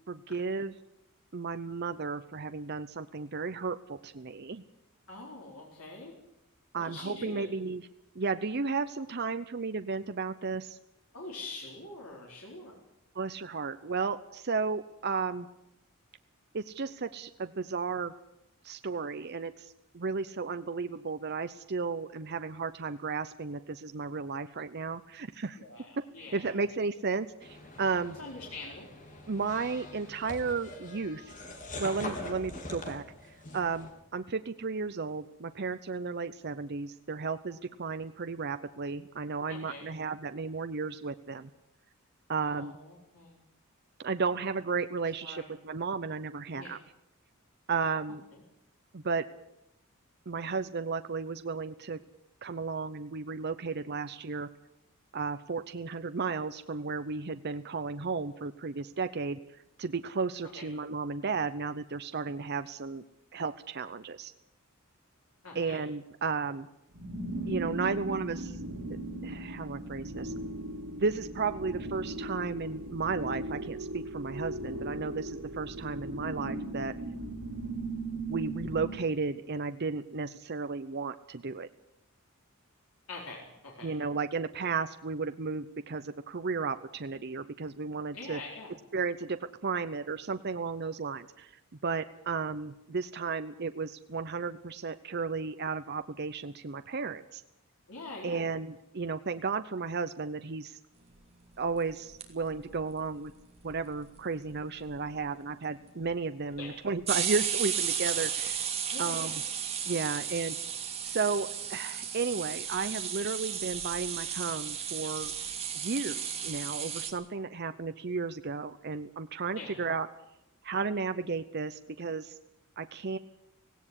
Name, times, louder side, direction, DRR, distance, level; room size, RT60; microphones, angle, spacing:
voice 1, 0.1-0.7 1.3-4.6 6.7-7.8 8.1-10.8 13.2-15.5 16.5-18.1 18.6-25.6 26.3-28.2 29.3-31.3 31.8-33.0 33.5-41.5 42.3-42.7 44.0-46.8 47.7-48.2 48.9-49.3 50.3-52.0 52.4-54.5 55.1-59.4 59.8-63.0 63.3-64.3 65.5-66.7 67.5-68.6 68.9-70.3 71.0-76.9 78.1-81.7 83.8-88.4 88.9-91.5 91.8-97.4 98.2-100.8 101.6-103.3 103.6-108.7 109.0-109.4 109.9-110.5 111.0-115.3 115.7-120.1 120.6-122.4 122.8-123.2, right 4 dB, 50° right, 10 dB, 0.7 m, -34 dB
voice 2, 5.1-6.1 6.8-7.5 11.1-12.8 25.6-26.6 28.1-28.9 39.5-39.9 42.4-43.4 45.2-45.5 46.6-46.7 48.3-48.4 60.5-60.7 65.4-65.8 83.1-84.0 88.1-88.7 97.9-98.4 106.6-106.8 108.9-109.4 119.5-119.7, left 3 dB, 80° left, -2 dB, 4.6 m, -44 dB
sound 1, 27.4-33.9, left 2 dB, 35° left, 3.8 m, -43 dB
sound 2, 66.9-78.9, right 1 dB, 75° right, 4.1 m, -38 dB
sound 3, 101.9-102.7 103.0-103.1 103.3-103.4 103.6-104.2 104.5-104.6 104.9-105.2 106.0-106.1 107.0-117.1, right 8 dB, 30° right, 2.9 m, -34 dB
17.5 x 17.0 x 9.8 m, 0.85 s
head